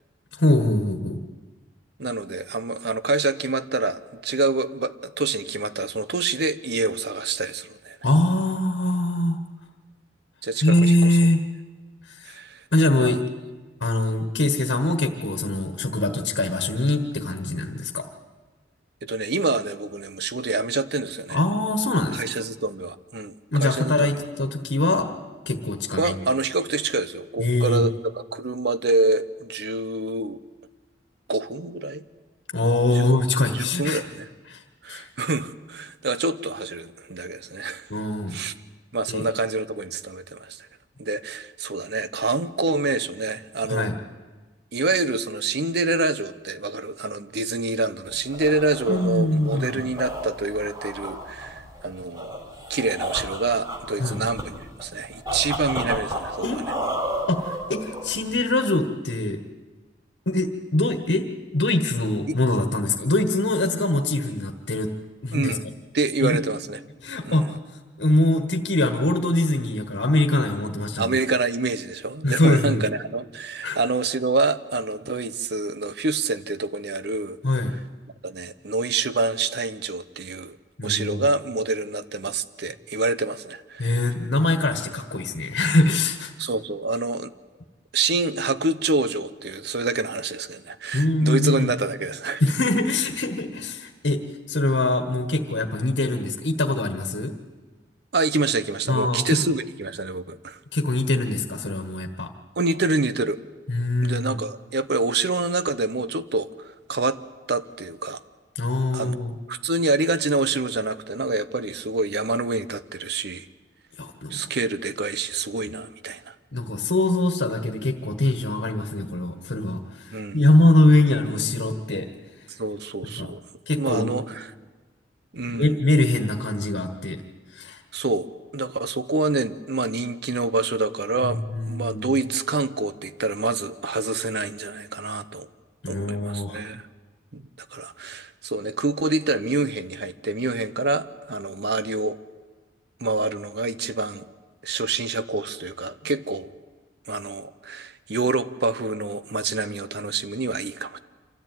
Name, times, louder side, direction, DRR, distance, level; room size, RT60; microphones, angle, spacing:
voice 1, 0.3-1.2 8.0-9.4 10.6-11.4 12.1-12.3 12.7-13.2 13.8-18.1 21.3-22.2 23.5-25.1 25.4-26.2 27.4-27.8 32.5-34.0 34.5-34.6 34.9-35.1 37.9-38.4 39.1-39.2 43.7-43.9 48.9-49.8 54.0-54.2 56.4-56.6 57.3-59.4 60.2-61.3 61.5-64.9 65.2-65.5 66.2-66.4 67.0-67.6 68.0-71.2 72.2-72.9 73.6-73.8 77.4-77.7 80.8-81.2 83.8-86.3 90.9-91.7 92.4-94.2 94.5-97.3 98.9-99.2 100.7-102.3 103.7-104.4 108.5-109.4 114.0-114.4 116.5-122.1 123.2-123.3 123.7-124.1 125.5-127.2 127.5-127.8 131.2-132.1 135.8-136.6, left 2 dB, 75° left, 6 dB, 1.6 m, -23 dB
voice 2, 2.0-8.0 10.4-10.9 12.3-12.6 13.0-13.2 19.0-21.4 22.1-24.1 26.0-30.4 31.3-32.0 32.9-33.2 33.5-34.3 34.8-37.9 38.3-38.5 38.9-40.7 41.0-43.9 44.7-52.4 52.7-54.5 54.8-56.6 62.3-62.4 65.3-65.6 65.9-66.8 67.2-67.5 71.0-77.4 78.2-80.6 80.8-83.9 86.4-87.3 87.9-92.4 98.1-100.6 102.6-103.4 104.0-107.2 107.5-108.2 108.9-109.2 109.5-113.5 114.3-116.3 120.1-120.4 122.5-123.4 123.8-124.5 125.3-125.7 127.9-128.3 128.5-131.4 131.7-135.5 135.9-136.9 137.3-142.2 143.0-144.2 144.6-146.5 147.1-151.0, right 3 dB, 65° right, 14 dB, 0.9 m, -26 dB
sound 1, 48.1-58.4, right 1 dB, 25° right, 3.8 m, -33 dB
26.5 x 13.5 x 9.3 m, 1.3 s
head